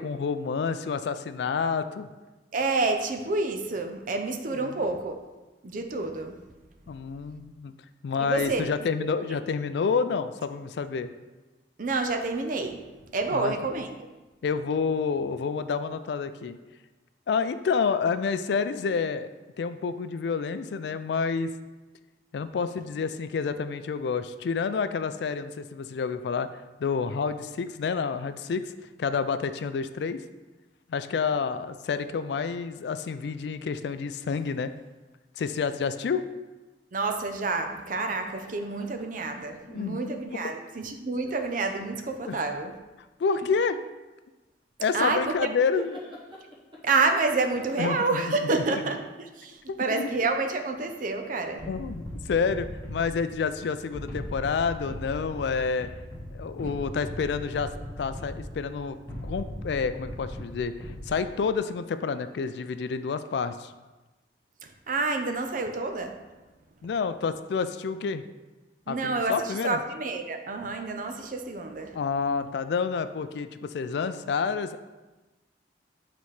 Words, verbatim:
um romance, um assassinato. É, tipo isso. É mistura um pouco de tudo. Hum, mas tu já terminou, já terminou ou não? Só pra me saber. Não, já terminei. É bom, eu recomendo. Eu vou, vou dar uma notada aqui. Ah, então, as minhas séries é, tem um pouco de violência, né? Mas eu não posso dizer assim que exatamente eu gosto. Tirando aquela série, não sei se você já ouviu falar, do Round Six, né? Não, Round Six, que é a da Batatinha um, dois, três. Acho que é a série que eu mais, assim, vi de questão de sangue, né? Não sei se você já, já assistiu? Nossa, já. Caraca, fiquei muito agoniada. Muito agoniada. Me senti muito agoniada, muito desconfortável. Por quê? É só Ai, brincadeira. Porque... Ah, mas é muito real. Parece que realmente aconteceu, cara. Sério? Mas a gente já assistiu a segunda temporada ou não? É... O tá esperando já tá esperando com, é, como é que eu posso dizer? Sai toda a segunda temporada, né? Porque eles dividiram em duas partes. Ah, ainda não saiu toda? Não, tu, tu assistiu o quê? A não, eu assisti só a primeira. Aham, uhum, ainda não assisti a segunda. Ah, tá. Não, não, é porque, tipo, vocês lançaram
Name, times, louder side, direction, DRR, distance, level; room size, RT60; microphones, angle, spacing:
voice 1, 0.0-2.1 4.5-4.8 6.9-7.7 8.0-11.1 13.3-13.5 14.4-16.6 17.3-19.3 19.6-21.5 22.3-28.7 29.0-30.2 30.9-34.7 35.4-36.2 39.7-40.6 41.3-41.4 42.2-42.4 43.2-43.8 44.8-46.0 47.8-48.8 49.7-50.1 51.7-55.9 56.3-59.0 59.2-63.7 66.8-68.2 68.9-69.8 71.9-74.8, left 5 dB, 70° left, 11 dB, 0.3 m, -29 dB
voice 2, 2.5-5.2 5.6-6.3 8.2-8.6 11.8-12.8 13.1-13.9 36.9-42.7 44.9-45.5 46.8-51.7 64.6-66.1 68.9-69.4 69.6-72.0, right 3 dB, 45° right, 5 dB, 0.5 m, -28 dB
sound 1, 34.2-34.9 37.4-40.2 40.9-41.0 44.8-47.3 47.6-48.3 48.7-49.2 49.8-50.5, equal, 30° right, 1.1 m, -47 dB
sound 2, 51.6-61.5, equal, 10° left, 1.3 m, -39 dB
7.6 x 4.0 x 3.1 m, 1.2 s
head